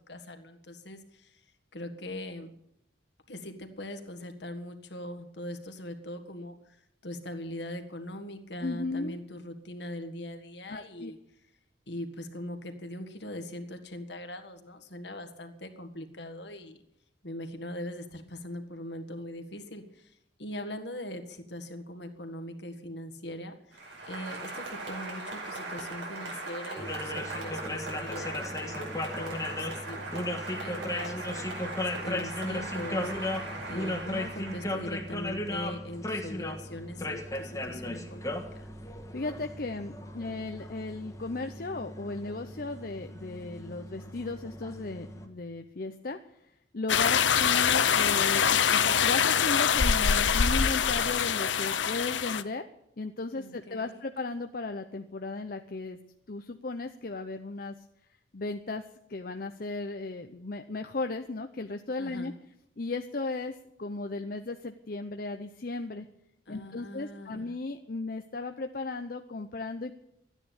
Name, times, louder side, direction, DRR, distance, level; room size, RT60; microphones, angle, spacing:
voice 1, 0.0-1.4 1.7-2.5 3.3-11.2 11.9-16.8 17.2-33.4 33.7-38.7 53.3-54.0 62.0-62.3 66.5-67.5, left 1 dB, 65° left, 7 dB, 1.8 m, -41 dB
voice 2, 8.6-9.2 10.7-11.1 39.1-46.2 46.7-52.6 53.0-56.0 56.3-57.9 58.3-58.8 59.1-62.3 62.8-66.1 66.5-69.9, left 3 dB, 50° left, 6 dB, 0.7 m, -36 dB
Applause, 23.7-35.2, right 2 dB, 85° right, 5.4 m, -39 dB
sound 1, 26.8-45.3, left 1 dB, 20° left, 1.5 m, -36 dB
sound 2, 46.9-52.4, left 7 dB, 85° left, 0.8 m, -24 dB
13.5 x 10.0 x 8.8 m, 0.79 s
head